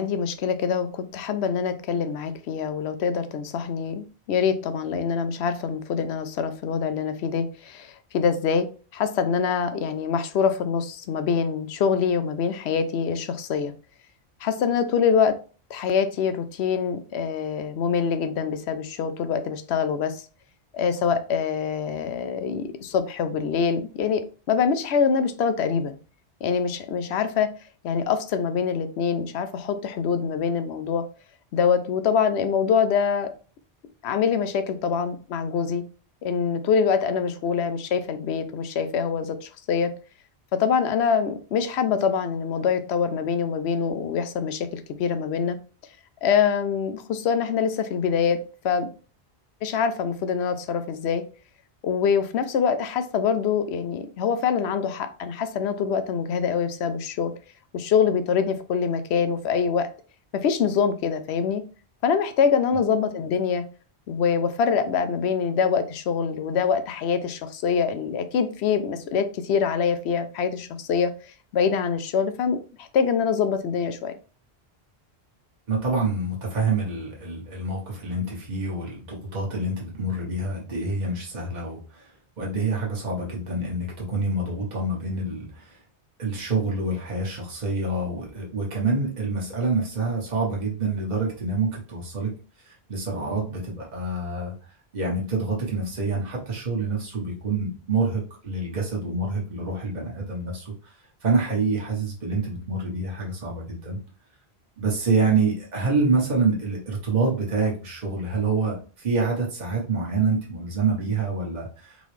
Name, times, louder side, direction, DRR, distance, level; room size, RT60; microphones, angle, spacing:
voice 1, 0.0-8.7 8.9-13.7 14.4-15.3 15.7-20.2 20.7-24.2 24.5-26.0 26.4-27.5 27.8-31.0 31.5-33.3 34.0-35.8 36.2-39.9 40.5-45.6 46.2-48.4 48.6-48.9 49.6-51.2 51.8-57.3 57.7-59.9 60.3-61.6 62.0-63.6 64.1-71.1 71.5-74.1, left 6 dB, 80° left, 10 dB, 0.8 m, -24 dB
voice 2, 75.7-82.0 82.4-85.6 86.2-92.3 92.9-94.5 94.9-100.7 101.2-104.0 104.8-111.9, right 3 dB, 45° right, -3 dB, 1.2 m, -26 dB
3.8 x 3.1 x 3.2 m, 0.37 s
omnidirectional pair, 1.1 m